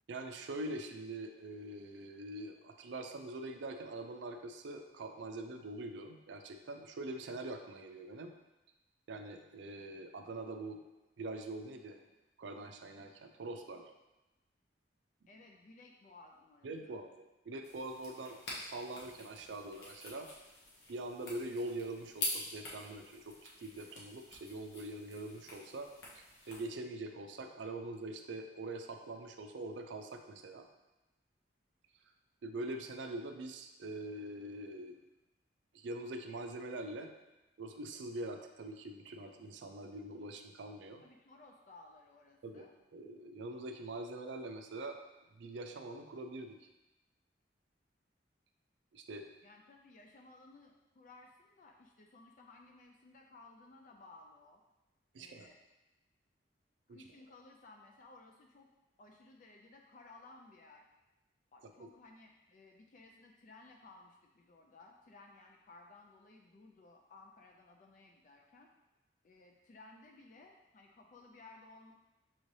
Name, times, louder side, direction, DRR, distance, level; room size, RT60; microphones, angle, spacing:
voice 1, 0.1-8.3 9.1-10.8 11.2-12.0 12.4-13.9 16.6-20.3 20.9-30.7 32.4-35.0 35.7-37.1 37.6-41.0 42.4-42.7 42.9-45.0 45.3-46.6 48.9-49.3 55.1-55.5 61.8-61.9, right 2 dB, 75° right, 5 dB, 0.4 m, -44 dB
voice 2, 15.3-17.0 41.0-42.7 49.4-54.6 55.2-55.6 56.9-58.7 59.0-60.9 61.5-68.7 69.2-71.9, left 2 dB, 40° left, 2 dB, 0.3 m, -58 dB
sound 1, 17.6-26.6, left 2 dB, 65° left, 1.0 m, -46 dB
6.0 x 3.2 x 2.7 m, 1.0 s
head